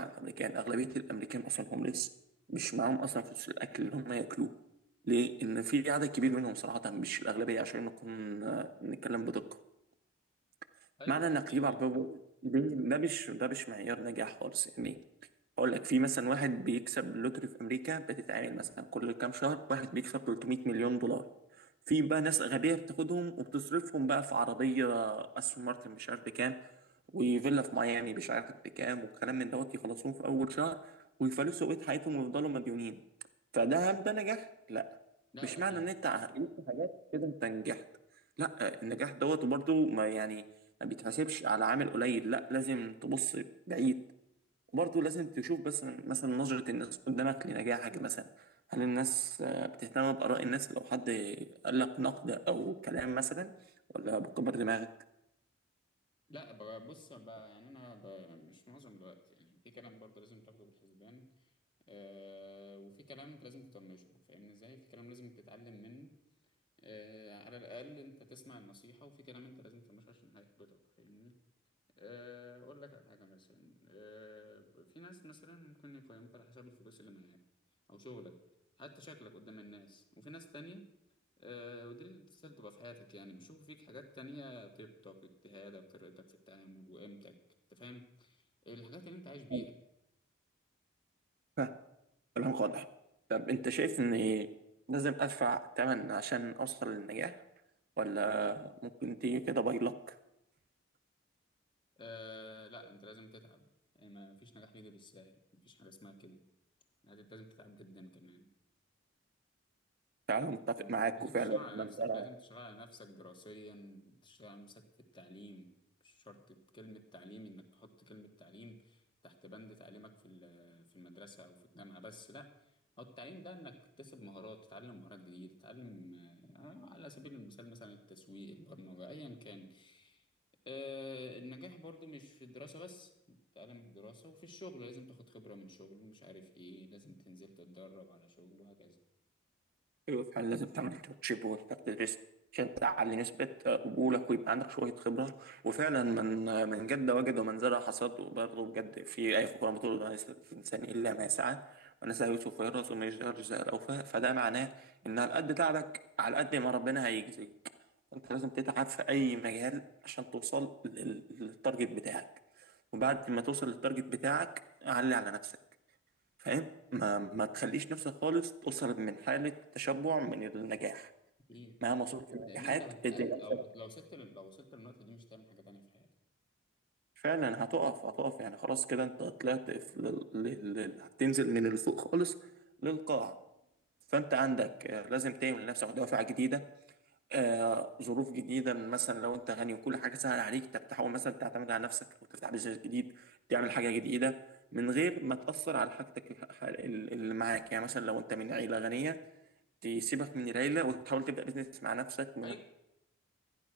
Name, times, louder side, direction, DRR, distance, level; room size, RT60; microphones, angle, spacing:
voice 1, 0.0-2.1 2.5-4.5 5.0-9.6 11.1-15.0 15.6-21.3 21.6-26.6 27.1-33.0 33.5-34.9 35.4-37.8 38.4-40.4 40.8-44.0 44.7-53.5 53.9-54.9 89.5-89.6 91.6-91.7 92.4-92.9 93.3-94.5 94.9-97.4 98.0-100.2 110.3-112.3 140.1-142.2 142.5-155.9 156.2-157.5 158.1-162.2 162.6-164.5 164.8-165.5 166.4-171.1 171.8-173.6 177.2-182.5 182.8-183.4 184.1-186.6 187.3-192.0 192.3-194.3 194.7-199.2 199.8-202.6, right 4 dB, 50° right, 10 dB, 0.5 m, -34 dB
voice 2, 11.0-11.8 35.3-36.2 56.3-61.3 61.9-66.1 66.8-71.4 72.0-77.4 77.9-78.4 78.8-80.9 81.4-87.4 87.7-89.8 102.0-103.7 104.0-106.4 107.0-108.5 110.8-111.9 112.1-115.7 116.0-122.7 123.0-130.2 130.6-139.0 171.5-171.8 172.5-176.1 202.4-202.6, left 1 dB, 25° left, 6 dB, 1.3 m, -52 dB
13.5 x 9.8 x 6.0 m, 0.84 s
head